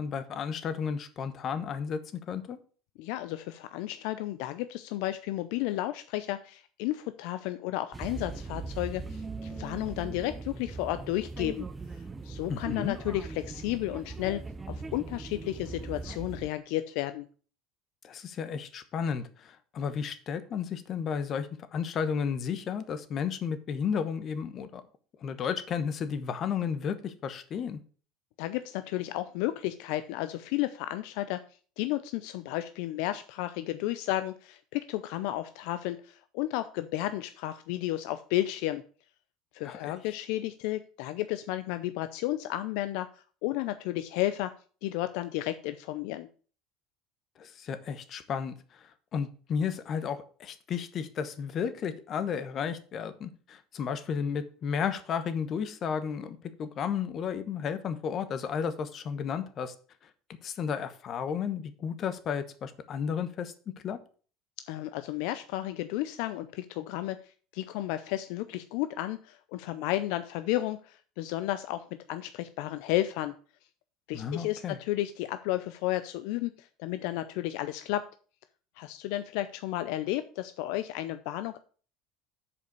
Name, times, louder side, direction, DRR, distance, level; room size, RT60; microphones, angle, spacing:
voice 1, 0.0-2.6 12.5-13.0 18.0-24.8 25.2-27.8 39.6-40.0 47.4-59.7 60.0-60.1 60.4-64.0 74.1-74.8, left 7 dB, 45° left, 12 dB, 1.1 m, -33 dB
voice 2, 3.0-11.7 12.2-17.3 28.4-31.4 31.8-38.8 39.5-44.5 44.8-46.3 64.7-67.2 67.5-73.3 74.1-78.1 78.8-81.6, left 15 dB, 75° left, 12 dB, 0.5 m, -33 dB
sound 1, 7.9-16.5, right 3 dB, 20° right, 0.6 m, -40 dB
6.9 x 5.1 x 6.6 m, 0.40 s
supercardioid pair, 105°, 0 cm